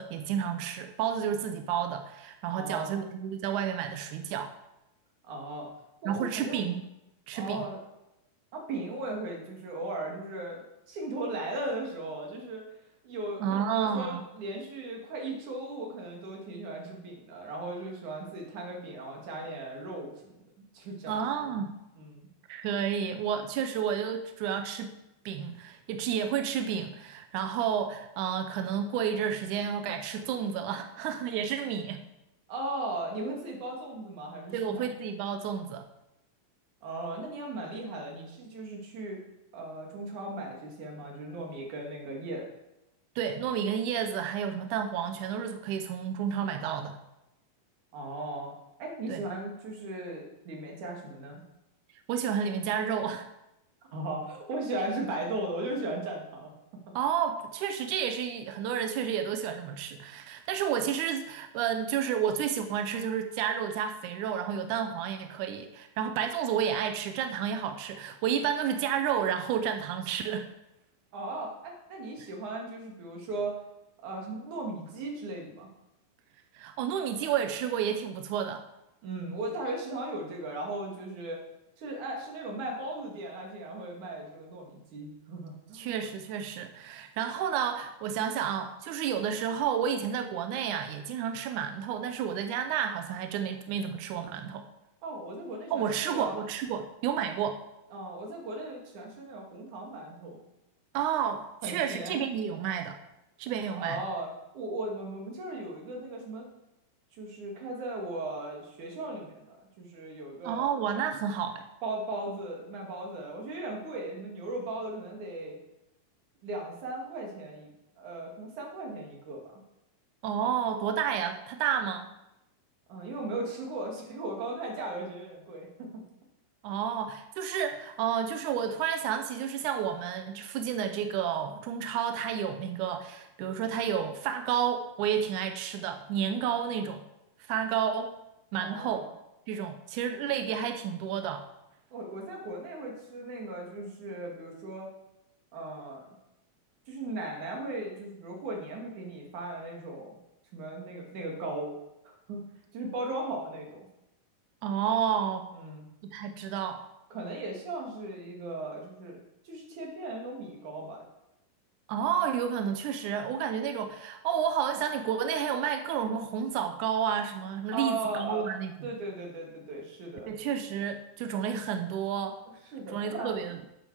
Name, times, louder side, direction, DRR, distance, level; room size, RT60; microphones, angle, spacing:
voice 1, 0.0-4.5 6.1-6.8 7.3-7.6 13.4-14.2 21.1-21.7 22.5-24.9 25.3-32.0 34.5-35.9 43.2-47.0 49.1-49.2 52.1-53.3 57.0-70.5 72.2-72.3 76.5-78.6 85.7-94.7 95.7-97.6 100.9-103.0 103.4-104.0 110.4-111.7 120.2-122.1 126.6-137.0 137.5-138.1 138.5-139.0 139.5-141.5 154.6-155.5 156.0-156.9 161.9-168.7 170.3-172.4 172.9-173.6, right 8 dB, 80° right, 7 dB, 1.8 m, -31 dB
voice 2, 2.5-3.0 5.2-5.7 6.0-6.6 7.3-7.8 8.5-10.6 10.9-12.6 13.0-21.5 22.0-22.3 32.5-34.9 36.8-39.2 39.5-42.5 47.9-48.5 48.8-51.4 53.9-56.5 71.1-73.6 74.0-75.7 79.0-81.4 81.8-85.9 95.0-96.4 97.9-100.4 101.6-102.2 103.7-106.5 107.2-110.7 111.8-115.6 116.4-117.7 118.0-119.6 122.9-126.1 138.5-139.1 141.9-144.9 145.5-146.1 146.9-150.2 150.5-151.7 152.0-152.5 152.7-153.9 155.5-155.9 157.1-159.2 159.4-161.1 167.7-168.5 168.8-170.3 172.7-173.3, right 2 dB, 55° right, 0 dB, 3.4 m, -37 dB
11.5 x 9.2 x 4.8 m, 0.90 s
omnidirectional pair, 4.5 m